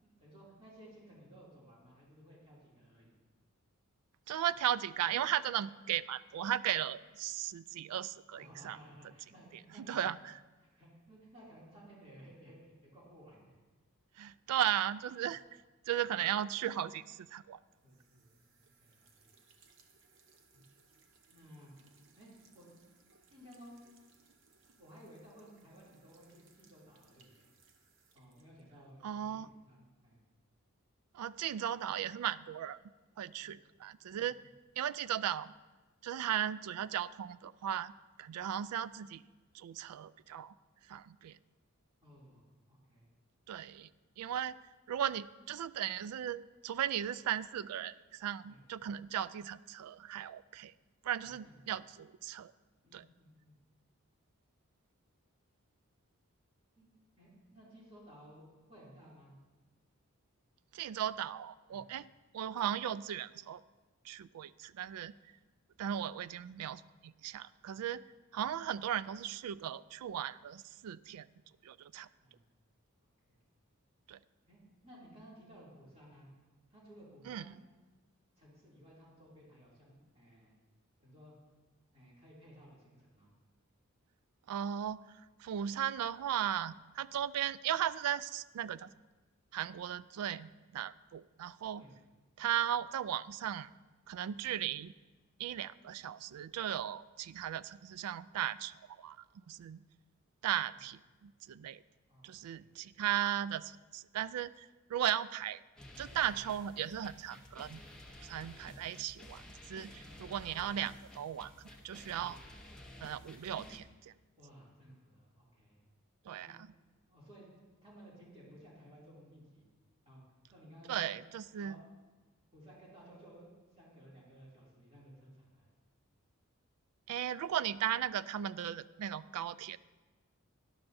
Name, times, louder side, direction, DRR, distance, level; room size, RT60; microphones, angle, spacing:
voice 1, 0.0-3.1 8.4-10.1 10.8-13.6 17.8-19.3 20.5-20.6 21.3-21.7 22.2-22.7 23.3-23.8 24.8-27.5 28.1-30.2 33.4-33.5 42.0-43.0 48.4-48.6 51.2-51.7 52.8-53.6 56.8-56.9 57.2-59.3 61.7-61.9 72.1-72.4 73.3-73.4 74.4-76.3 76.7-77.6 78.4-80.5 81.0-81.3 81.9-83.3 91.7-91.9 100.7-100.8 102.1-102.8 109.7-110.3 114.4-115.8 116.4-116.5 117.1-117.5 117.8-119.7 120.0-120.2 120.5-121.1 121.6-121.8 122.5-125.7, equal, 25° right, -6 dB, 2.7 m, -57 dB
voice 2, 4.3-8.8 9.8-10.4 14.2-15.4 15.9-17.6 29.0-29.5 31.1-32.8 33.2-34.4 34.8-35.5 36.0-37.9 38.2-39.2 39.5-40.5 40.9-41.4 43.5-43.9 44.2-44.6 44.9-50.7 51.0-52.5 52.9-53.0 60.7-62.1 62.3-63.6 64.0-65.1 65.8-68.0 68.3-71.3 71.6-72.1 74.1-74.2 77.3-77.6 84.5-88.9 89.5-91.8 92.4-93.7 94.1-94.9 95.4-99.2 99.5-99.8 100.4-101.8 102.2-105.6 106.0-107.8 108.2-111.5 111.8-112.4 113.0-114.1 116.3-116.6 120.9-121.8 127.1-129.8, right 10 dB, 90° right, 17 dB, 0.3 m, -36 dB
sound 1, 17.7-29.1, right 5 dB, 55° right, 0.8 m, -68 dB
sound 2, 105.8-113.8, left 1 dB, 5° left, 0.8 m, -53 dB
12.5 x 11.0 x 2.7 m, 1.2 s
head